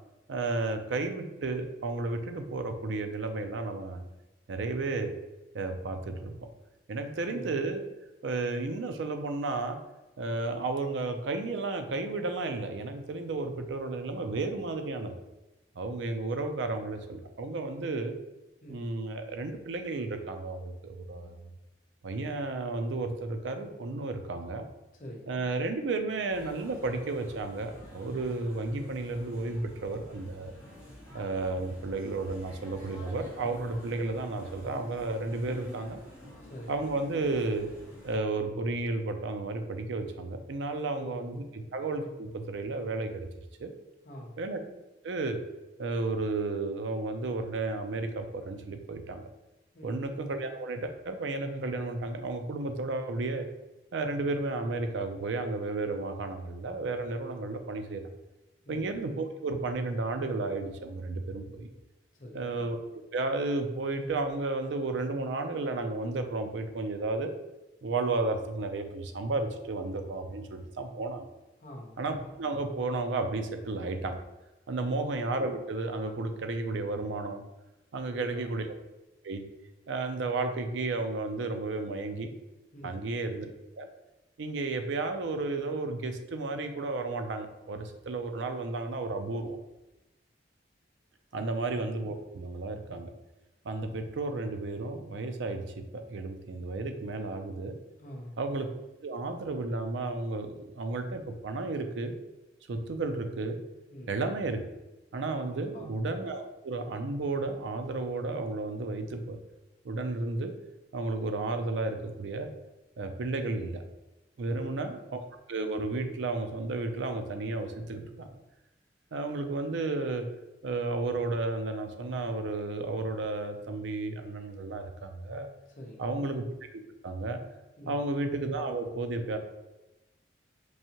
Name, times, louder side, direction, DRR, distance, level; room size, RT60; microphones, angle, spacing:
voice 1, 0.3-4.0 4.5-5.1 5.5-6.3 6.9-7.8 8.2-9.8 10.2-15.2 15.8-18.1 18.7-21.4 22.0-24.7 25.3-30.5 31.1-36.0 36.7-37.7 38.0-41.4 41.7-43.3 43.6-43.7 44.4-44.6 45.0-45.4 45.8-49.2 49.8-53.5 53.9-58.0 58.7-61.7 62.3-62.8 63.1-67.3 67.8-71.3 72.0-74.2 74.7-77.4 77.9-78.6 79.2-79.4 79.9-82.3 82.8-83.5 83.8-83.9 84.4-89.6 91.3-93.1 93.6-97.7 98.4-98.7 99.0-102.1 102.7-103.6 104.1-104.6 105.1-109.4 109.8-110.5 110.9-112.5 113.0-113.8 114.4-115.2 115.5-118.3 119.1-120.3 120.6-125.5 126.0-126.5 126.7-127.4 127.9-129.4, right 3 dB, 80° right, 7 dB, 0.4 m, -33 dB
voice 2, 7.3-7.8 18.6-18.9 24.9-25.5 28.1-28.5 36.4-37.0 41.0-41.5 44.0-44.5 49.7-50.1 58.6-59.0 62.1-62.6 71.6-72.0 74.8-75.0 78.1-78.5 82.7-83.1 91.3-91.6 98.0-98.4 103.9-104.2 105.5-105.9 114.5-115.1 125.8-126.3 127.8-128.1, left 1 dB, 45° left, -1 dB, 0.7 m, -46 dB
sound 1, 26.3-38.2, equal, 15° right, 1.3 m, -49 dB
4.6 x 2.7 x 2.9 m, 1.0 s
head